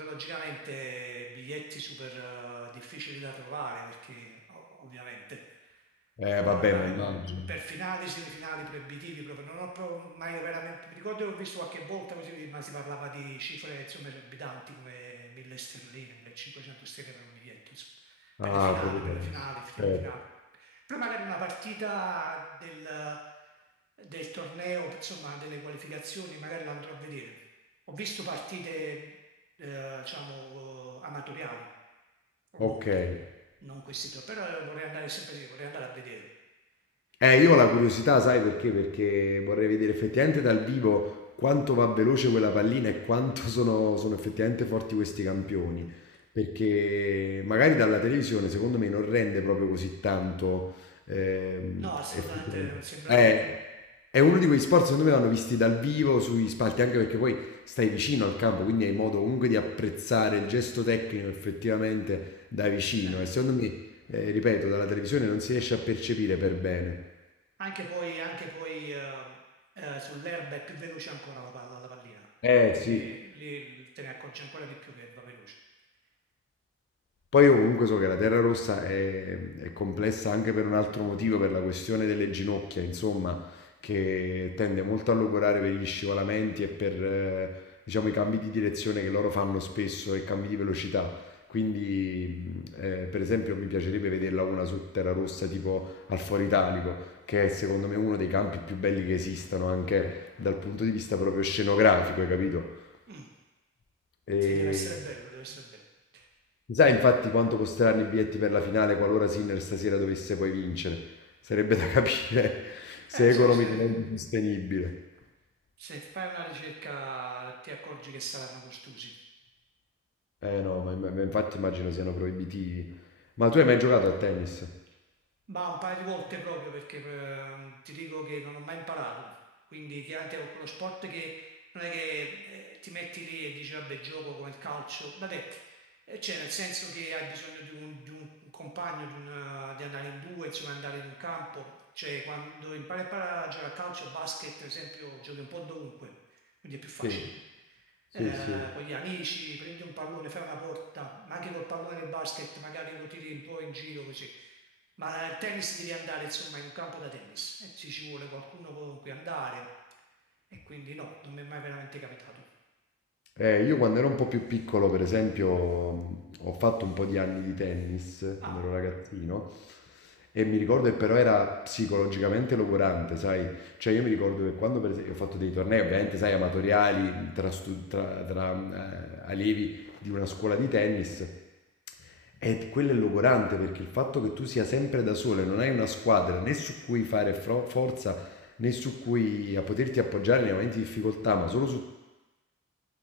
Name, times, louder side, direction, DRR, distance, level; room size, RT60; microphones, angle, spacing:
voice 1, 0.0-5.4 6.4-6.9 7.5-20.2 20.5-23.2 24.0-27.3 27.9-29.1 29.6-31.7 32.5-33.0 33.6-36.3 45.8-45.9 51.8-53.3 63.0-63.2 67.6-69.4 69.8-72.3 72.9-75.6 103.1-103.3 104.4-105.8 106.1-106.3 113.1-113.8 115.8-119.1 125.5-129.3 129.7-146.1 146.6-147.3 148.1-154.6 155.0-159.7 160.7-162.4 168.4-168.6, right 3 dB, 55° right, 1 dB, 0.5 m, -39 dB
voice 2, 6.2-7.5 18.4-19.3 19.8-20.1 32.6-33.2 37.2-45.9 46.4-50.7 51.1-51.9 52.5-52.7 53.1-53.5 54.1-57.5 57.8-63.7 64.1-67.0 72.4-73.1 77.3-83.6 83.8-87.6 87.9-91.2 91.5-102.7 104.3-104.9 106.7-111.0 111.5-114.9 120.4-122.9 123.4-124.7 147.0-147.2 148.2-148.6 163.4-169.5 170.3-181.3 182.4-188.3 188.6-191.8, left 4 dB, 60° left, 7 dB, 0.3 m, -27 dB
4.2 x 3.7 x 2.6 m, 1.1 s
head